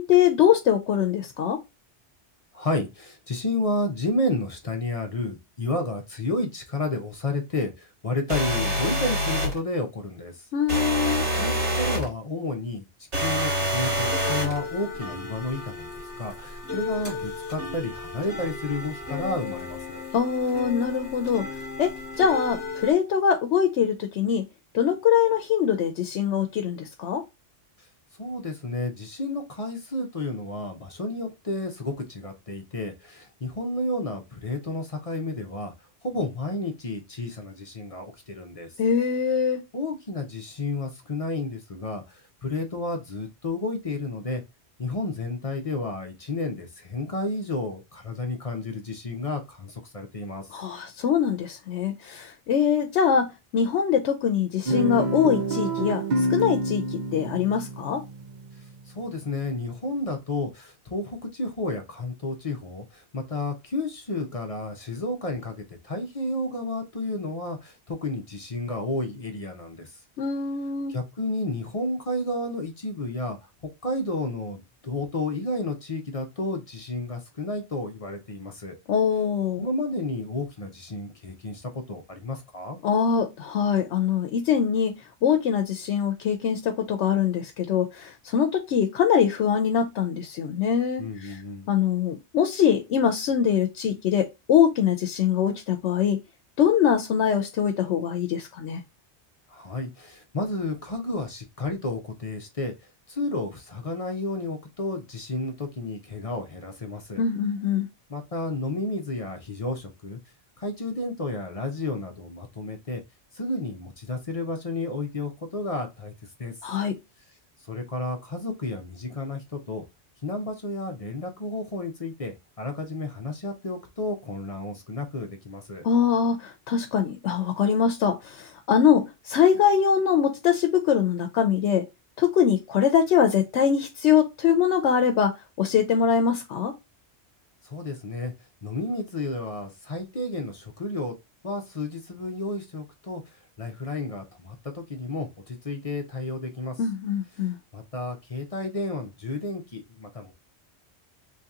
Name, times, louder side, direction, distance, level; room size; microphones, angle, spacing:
voice 1, 0.0-1.6 10.5-11.2 20.1-21.4 21.8-21.9 22.2-24.4 24.7-27.2 38.8-39.6 50.5-53.3 53.5-58.0 70.2-70.9 78.9-79.7 82.8-84.9 85.2-91.4 91.7-96.2 96.6-98.8 107.2-107.9 116.6-116.9 125.8-131.9 132.2-135.3 135.6-136.7 146.8-147.6, left 8 dB, 85° left, 0.9 m, -23 dB
voice 2, 2.5-10.5 11.3-12.9 13.1-20.0 28.2-35.7 36.0-38.7 39.7-44.4 44.8-50.5 58.9-69.9 70.9-73.4 73.8-78.8 79.6-82.8 91.0-91.7 99.5-102.7 103.1-107.2 108.1-110.2 110.6-113.0 113.3-116.1 116.4-116.5 117.7-119.8 120.2-125.8 137.6-138.3 138.6-141.1 141.4-143.2 143.6-146.8 147.7-150.3, left 2 dB, 40° left, 0.6 m, -31 dB
sound 1, 8.3-9.6 10.7-12.1 13.1-14.6, equal, 75° right, 1.6 m, -25 dB
sound 2, 13.8-22.9, left 4 dB, 15° left, 1.4 m, -35 dB
Guitar, 54.6-59.0, right 1 dB, 50° right, 0.6 m, -28 dB
3.2 x 2.8 x 3.5 m
omnidirectional pair, 1.2 m